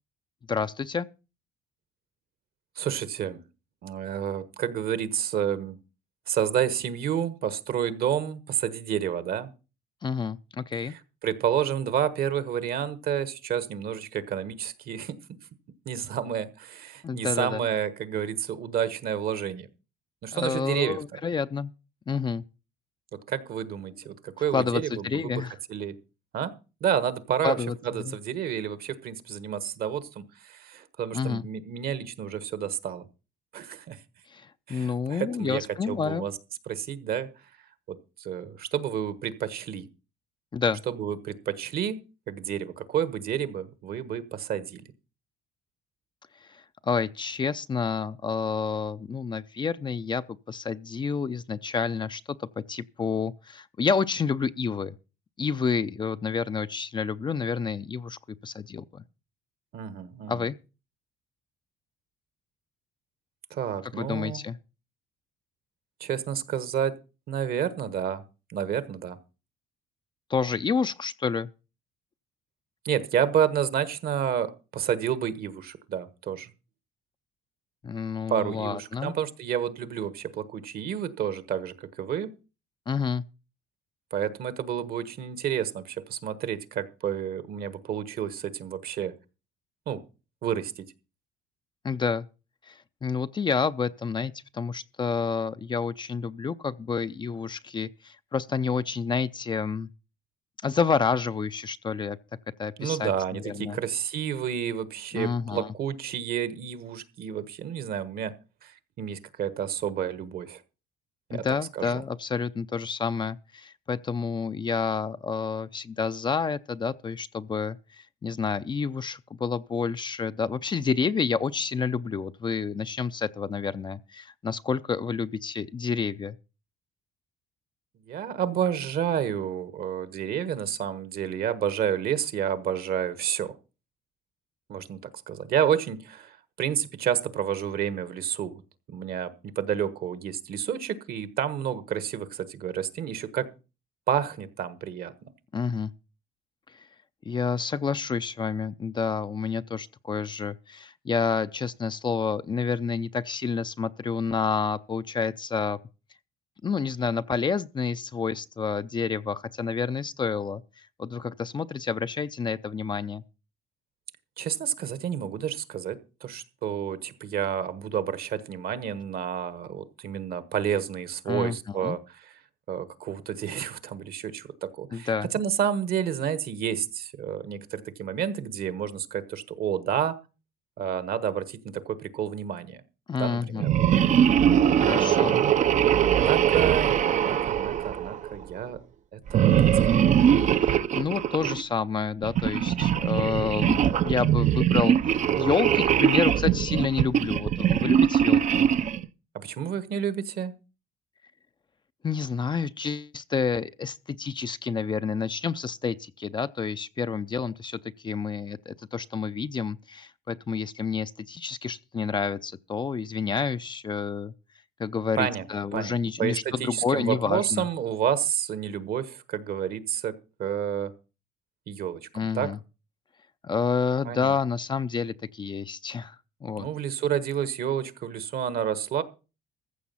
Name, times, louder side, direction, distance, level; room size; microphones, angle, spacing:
voice 1, 0.5-1.1 10.0-10.9 17.0-17.6 20.3-21.7 22.1-22.4 24.5-25.6 27.4-27.7 28.1-28.2 31.1-31.4 34.3-36.3 40.5-40.8 46.5-54.9 55.4-59.0 60.3-60.6 64.0-64.6 70.3-71.5 77.8-79.1 82.9-83.2 91.8-92.3 92.7-99.9 100.6-102.2 102.6-103.8 105.1-105.7 111.3-126.4 145.5-145.9 146.7-146.8 147.3-155.8 156.6-160.6 161.0-163.2 171.3-172.0 174.9-175.3 183.1-183.7 184.8-185.4 190.5-198.7 202.0-214.3 214.8-217.7 222.1-222.6 223.4-226.2 226.4-226.7, left 5 dB, 25° left, 0.5 m, -29 dB
voice 2, 2.8-3.4 3.8-5.8 6.3-9.5 10.8-15.2 15.8-19.7 20.2-21.0 23.3-25.4 25.7-25.9 26.3-26.5 26.8-27.6 27.8-33.1 33.5-34.0 34.7-36.3 36.7-37.3 37.9-39.9 40.9-42.0 42.3-44.8 59.7-60.4 63.5-64.4 66.0-66.9 67.3-68.2 68.5-69.2 72.8-76.5 78.3-82.3 84.1-89.1 89.9-90.0 90.4-90.8 102.8-108.3 108.6-110.6 111.3-111.4 111.7-111.9 128.1-133.5 134.7-138.5 138.9-143.5 144.1-145.1 164.4-172.0 172.3-172.4 172.7-180.2 180.8-182.8 183.2-183.7 184.5-185.6 186.1-188.8 189.1-190.0 199.3-200.5 215.2-215.5 215.7-220.1 220.4-220.9 221.7-222.0 222.3-222.5 224.0-224.4 226.6-229.0, right 9 dB, 60° right, 1.4 m, -30 dB
sound 1, 183.6-188.4 189.3-191.6 192.2-199.1, right 9 dB, 45° right, 0.6 m, -22 dB
15.0 x 7.0 x 5.7 m
cardioid pair, 110°, 17 cm